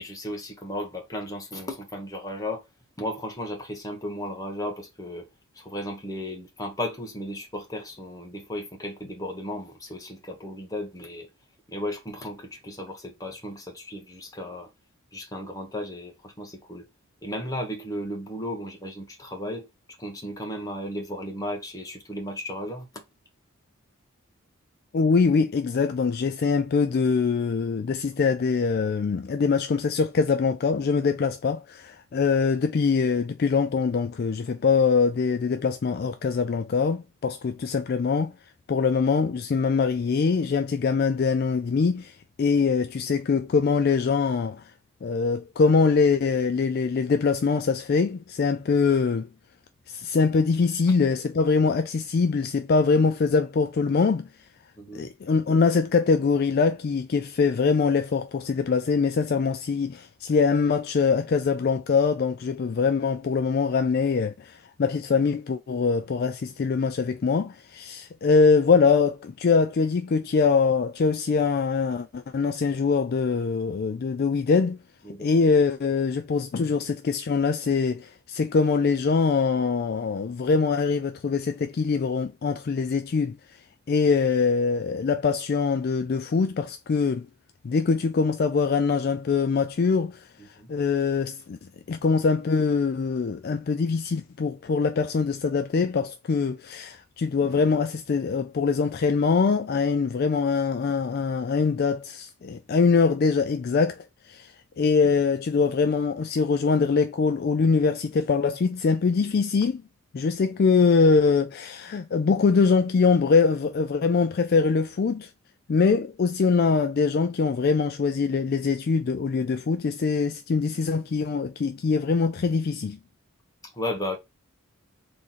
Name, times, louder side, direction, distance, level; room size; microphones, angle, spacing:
voice 1, 0.0-2.6 3.0-5.3 5.5-11.3 11.7-14.7 15.1-16.9 17.2-19.7 20.0-23.0 54.8-55.1 75.0-75.3 90.6-90.7 123.8-124.2, left 1 dB, 15° left, 1.0 m, -35 dB
voice 2, 24.9-38.3 38.7-44.6 45.0-49.3 49.9-54.3 54.9-74.8 75.2-83.4 83.9-87.3 87.6-90.3 90.7-109.8 110.1-115.3 115.7-123.0, left 5 dB, 45° left, 0.3 m, -23 dB
3.7 x 3.1 x 4.1 m
head